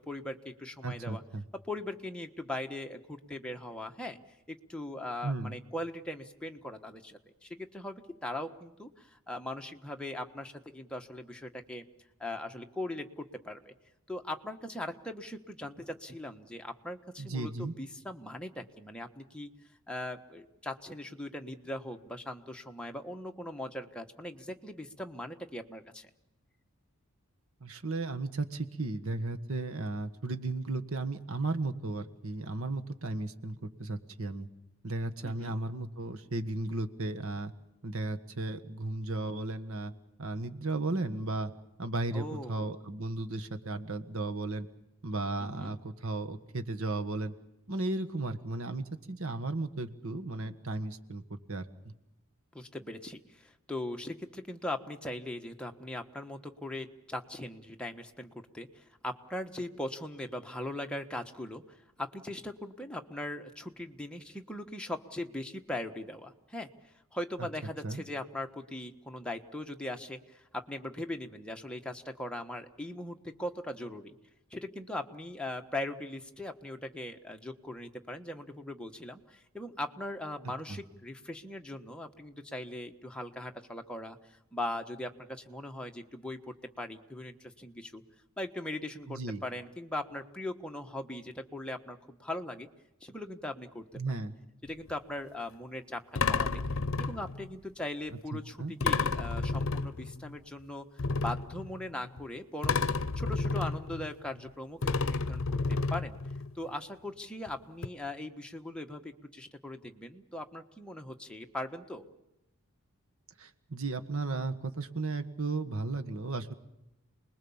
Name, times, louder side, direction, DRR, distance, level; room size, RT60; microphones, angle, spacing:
voice 1, 0.0-1.2 1.5-4.2 4.5-11.8 12.2-13.7 14.1-19.5 19.9-26.1 35.2-35.6 42.1-42.7 45.4-45.8 52.5-66.7 67.1-74.1 74.5-88.0 88.4-92.7 93.0-94.0 94.6-96.0 96.3-96.6 97.0-102.8 103.2-106.2 106.5-112.0, left 1 dB, 5° left, 3 dB, 1.3 m, -40 dB
voice 2, 0.8-1.4 5.2-5.6 17.2-17.7 27.6-34.5 34.8-37.5 37.8-39.9 40.2-41.5 41.8-44.7 45.0-47.3 47.7-51.9 67.4-67.5 67.8-68.0 80.7-80.8 89.1-89.4 93.9-94.3 98.3-98.7 113.4-116.5, right 2 dB, 70° right, 8 dB, 1.6 m, -35 dB
sound 1, 94.7-94.9 96.2-97.5 98.8-100.4 101.0-102.3 102.6-104.5 104.8-106.6 107.5-107.6 107.8-107.9, left 4 dB, 60° left, 0.8 m, -31 dB
28.5 x 20.5 x 7.2 m, 0.92 s
head